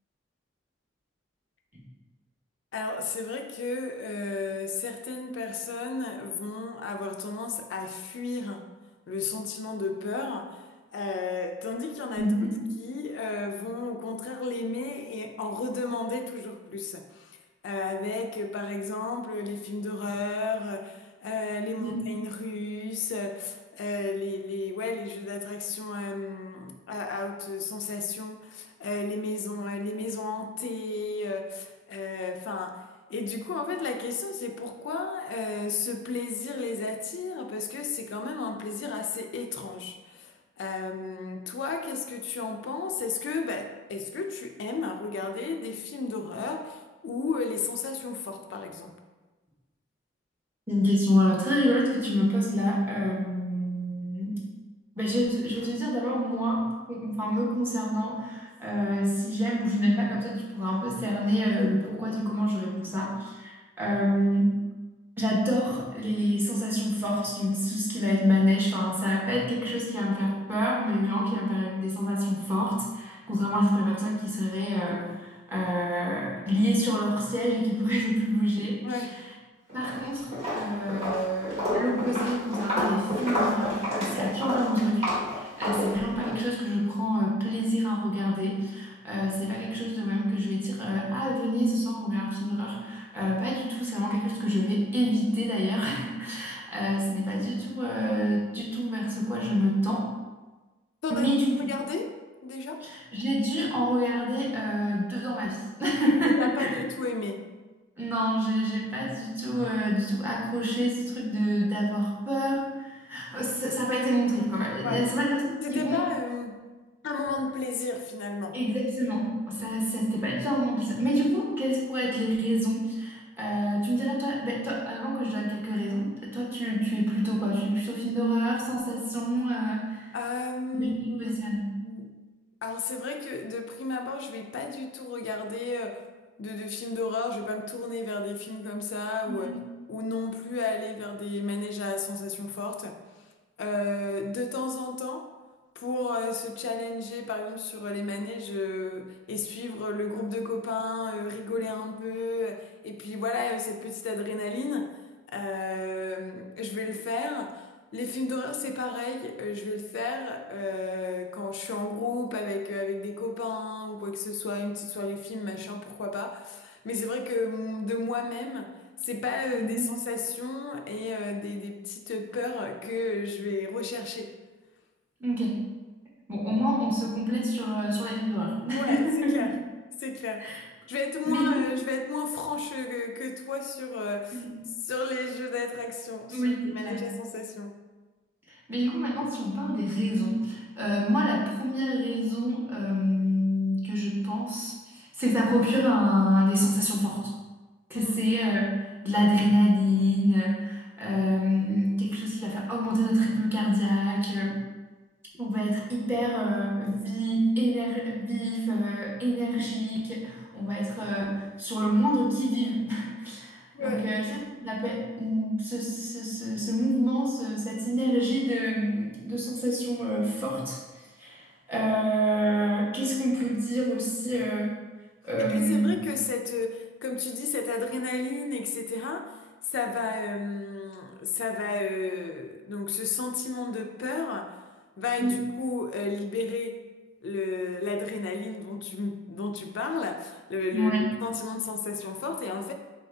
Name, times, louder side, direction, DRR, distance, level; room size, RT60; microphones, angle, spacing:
voice 1, 2.7-8.7 9.1-10.6 10.9-12.3 12.8-17.4 17.6-32.8 33.1-48.9 78.8-79.1 101.0-101.3 101.6-102.1 102.4-102.8 106.2-107.4 114.8-115.1 115.6-116.6 117.0-118.6 130.1-131.3 131.8-132.1 132.6-136.0 136.4-139.6 139.9-143.0 143.6-145.3 145.8-155.0 155.3-157.7 157.9-168.7 169.0-174.3 178.7-179.1 179.3-179.6 180.0-180.5 180.9-184.4 184.9-187.7 197.9-198.1 213.7-214.1 225.4-229.3 229.7-234.6 235.0-236.8 237.2-242.7, left 3 dB, 70° left, 5 dB, 0.3 m, -33 dB
voice 2, 12.2-12.6 21.8-21.9 50.7-54.4 55.0-56.6 56.9-63.5 63.8-64.5 65.2-79.0 79.7-85.0 85.4-100.0 101.1-101.7 102.8-106.8 108.0-116.0 118.5-130.0 130.7-131.7 139.3-139.5 169.5-169.8 175.2-175.6 176.3-179.3 180.4-180.6 181.3-181.6 184.3-184.5 186.3-187.0 188.7-197.2 197.9-198.6 199.0-204.6 205.4-220.8 221.2-221.4 221.7-224.7 225.2-226.0 235.2-235.3 240.7-241.0, equal, 10° right, -5 dB, 0.8 m, -27 dB
Walk footsteps, 79.7-80.0 80.3-86.4, left 1 dB, 35° right, 1.3 m, -29 dB
4.1 x 2.7 x 3.3 m, 1.2 s
head